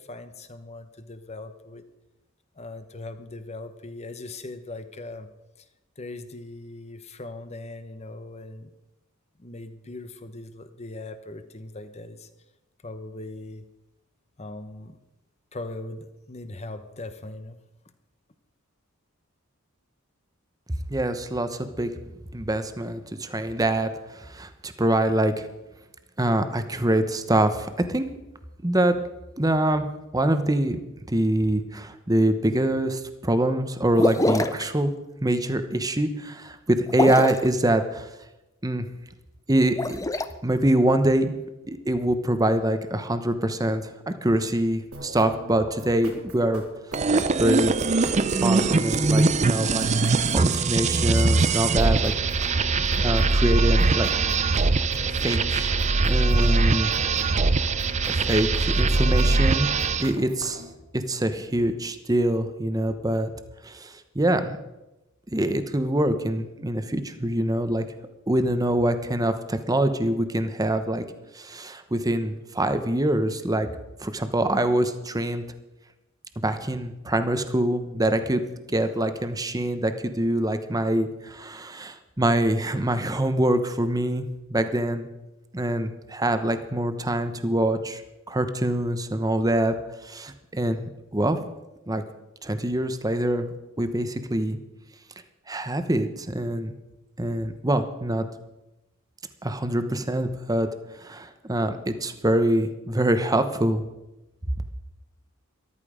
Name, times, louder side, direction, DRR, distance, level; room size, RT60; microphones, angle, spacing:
voice 1, 0.0-1.8 2.6-5.3 6.0-8.7 9.4-12.3 12.8-13.6 14.4-15.0 15.5-17.6, left 2 dB, 30° left, 10 dB, 1.0 m, -39 dB
voice 2, 20.9-21.9 22.3-25.5 26.2-28.0 28.6-29.0 29.4-29.9 30.1-30.8 31.1-34.9 35.2-38.1 38.6-38.9 39.5-40.0 40.4-41.3 41.7-46.6 47.1-47.7 48.4-52.1 53.0-54.1 55.2-55.7 56.1-56.9 58.1-59.7 60.0-60.6 60.9-63.3 63.6-64.6 65.3-67.8 68.3-71.0 71.3-73.7 74.0-75.4 76.4-78.4 78.7-85.1 85.5-88.0 88.3-89.7 90.0-91.4 91.9-92.0 92.4-94.6 95.5-96.7 97.2-98.2 99.4-100.7 101.0-103.8, right 1 dB, 15° right, 9 dB, 0.9 m, -24 dB
sound 1, 34.0-34.7 36.9-37.5 39.6-40.3, left 2 dB, 15° left, 0.6 m, -24 dB
sound 2, 44.9-60.8, right 1 dB, 90° right, 3.3 m, -42 dB
sound 3, 46.9-60.1, right 3 dB, 35° right, 0.5 m, -22 dB
14.0 x 13.0 x 5.0 m, 0.98 s
head